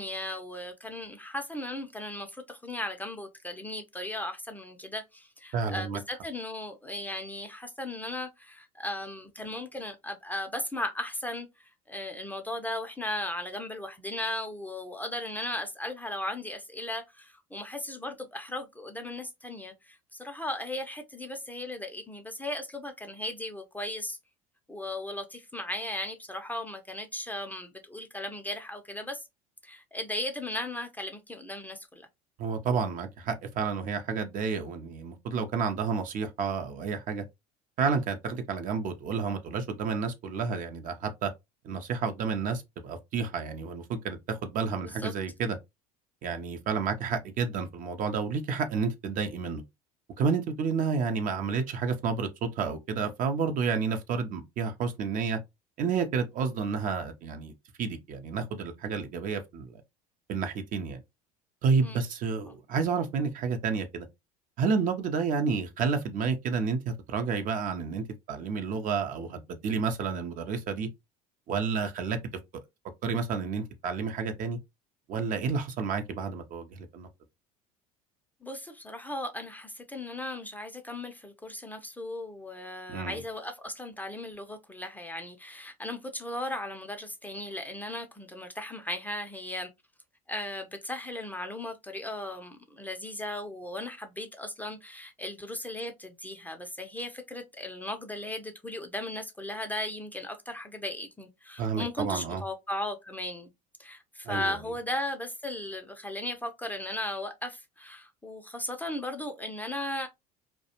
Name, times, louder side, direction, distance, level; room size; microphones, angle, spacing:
voice 1, 0.0-24.2 24.7-29.3 29.6-32.1 44.8-45.1 61.8-62.0 62.5-62.6 78.4-89.7 90.3-103.5 103.8-110.1, left 1 dB, 10° left, 0.5 m, -37 dB
voice 2, 5.5-6.0 32.4-37.2 37.8-41.3 41.6-45.6 46.2-49.6 50.2-55.4 55.8-57.5 57.8-59.8 60.3-61.0 61.6-64.1 64.6-70.9 71.5-72.2 73.0-74.6 75.1-77.1 82.9-83.2 101.6-102.4 104.3-104.5, right 5 dB, 45° right, 0.6 m, -30 dB
2.3 x 2.1 x 2.8 m
hypercardioid pair, 70°, 20 cm